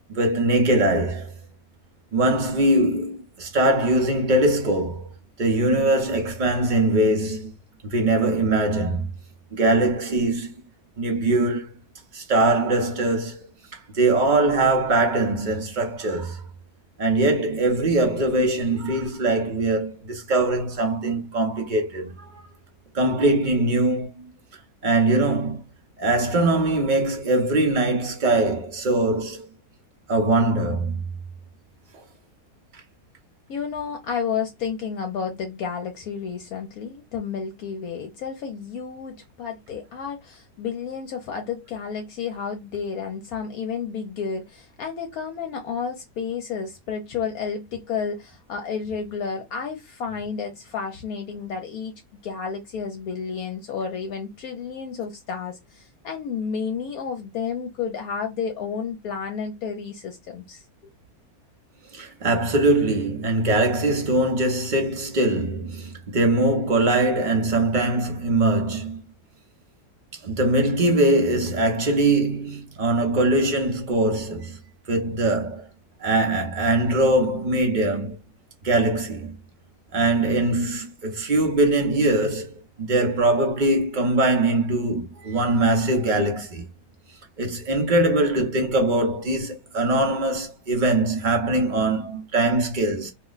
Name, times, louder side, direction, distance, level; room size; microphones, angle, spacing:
voice 1, 0.1-1.4 2.1-5.1 5.4-7.5 7.8-9.1 9.5-10.5 11.0-11.8 12.1-13.5 13.7-16.4 17.0-22.5 22.9-24.3 24.8-25.6 26.0-29.4 30.1-31.0 61.9-69.0 70.2-74.6 74.9-75.7 76.0-78.2 78.6-79.4 79.9-86.6 87.4-93.1, right 2 dB, 45° right, 0.6 m, -22 dB
voice 2, 33.5-51.9 52.2-60.9, left 6 dB, 70° left, 1.0 m, -31 dB
2.7 x 2.1 x 3.8 m
omnidirectional pair, 1.7 m